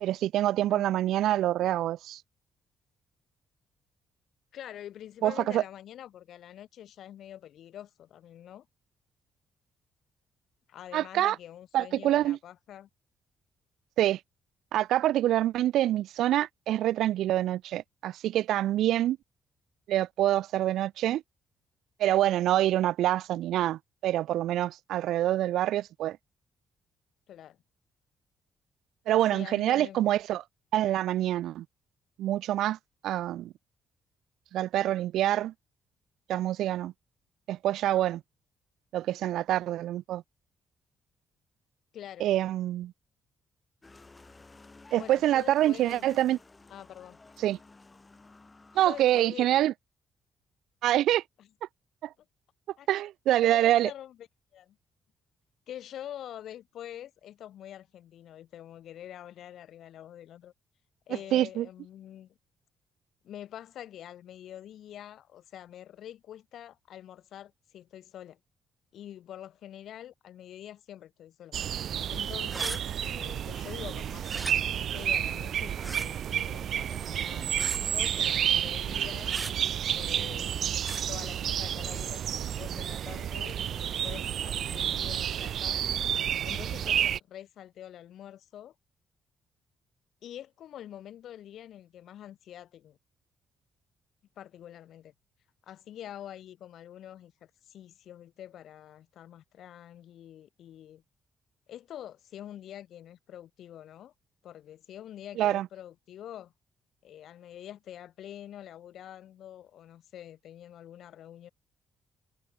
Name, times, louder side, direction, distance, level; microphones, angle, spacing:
voice 1, 0.0-2.2 5.2-5.6 10.9-11.4 11.7-12.4 14.0-14.2 14.7-19.2 19.9-21.2 22.0-26.2 29.1-30.4 30.7-31.6 32.2-32.8 33.0-33.5 34.5-35.5 36.3-36.9 37.5-38.2 38.9-40.2 42.2-42.9 44.9-46.4 47.4-47.6 48.7-49.7 50.8-51.2 52.0-52.1 52.9-53.9 61.3-61.7 105.4-105.7, right 13 dB, 85° right, 0.8 m, -26 dB
voice 2, 4.5-8.7 10.7-12.9 27.3-27.6 29.3-30.0 41.9-42.3 45.0-46.2 46.7-47.2 48.7-49.6 51.4-51.5 52.8-52.9 53.4-54.3 54.5-54.8 55.7-60.5 61.1-62.4 63.2-68.4 68.9-71.6 72.1-79.4 79.9-85.8 86.4-88.7 90.2-93.0 94.4-95.1 95.6-101.0 101.7-104.1 104.4-106.5 107.0-111.5, left 11 dB, 70° left, 3.8 m, -46 dB
sound 1, 43.8-49.3, left 3 dB, 20° left, 6.2 m, -54 dB
sound 2, 71.5-87.2, right 9 dB, 60° right, 1.3 m, -30 dB
sound 3, 72.5-72.8 74.2-74.5 75.8-76.1 77.6-77.9 79.3-79.5 80.8-81.0, right 2 dB, 15° right, 0.6 m, -38 dB
cardioid pair, 130°, 0 cm